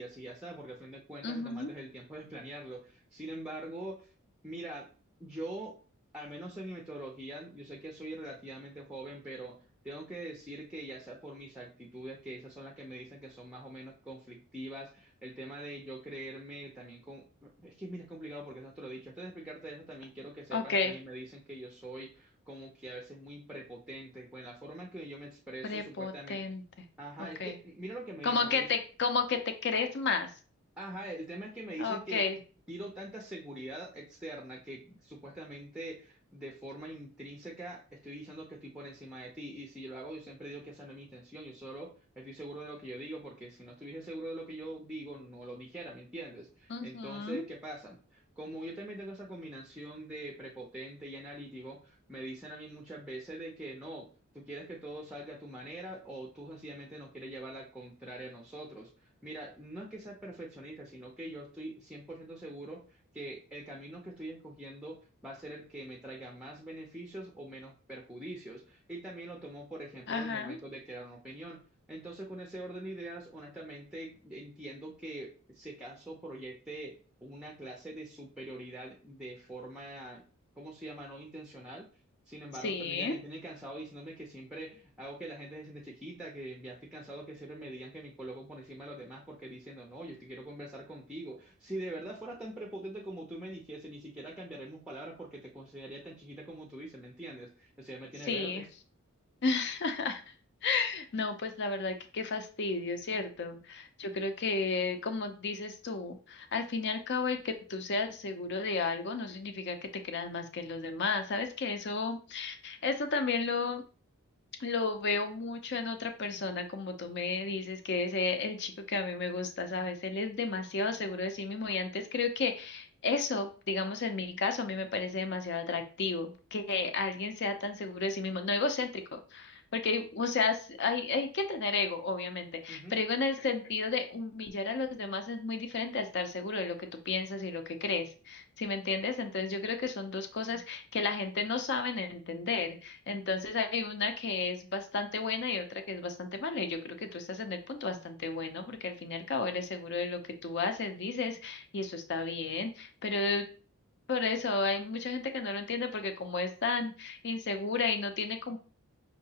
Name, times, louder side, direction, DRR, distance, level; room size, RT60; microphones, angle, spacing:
voice 1, 0.0-4.1 4.4-4.9 5.2-5.8 6.1-26.5 27.0-28.7 30.8-32.2 32.7-54.1 54.3-71.6 71.9-77.0 77.2-80.2 80.6-81.9 82.3-98.7 132.7-133.0, right 1 dB, 5° right, -1 dB, 0.5 m, -44 dB
voice 2, 1.2-1.7 20.5-20.9 25.6-26.6 27.2-27.6 28.2-30.3 31.8-32.4 46.7-47.4 70.1-70.6 82.6-83.1 98.3-98.6 99.4-100.2 100.6-109.8 110.0-113.8 114.6-153.5 154.1-158.6, left 4 dB, 50° left, 7 dB, 0.6 m, -33 dB
5.5 x 2.9 x 2.8 m, 0.38 s
head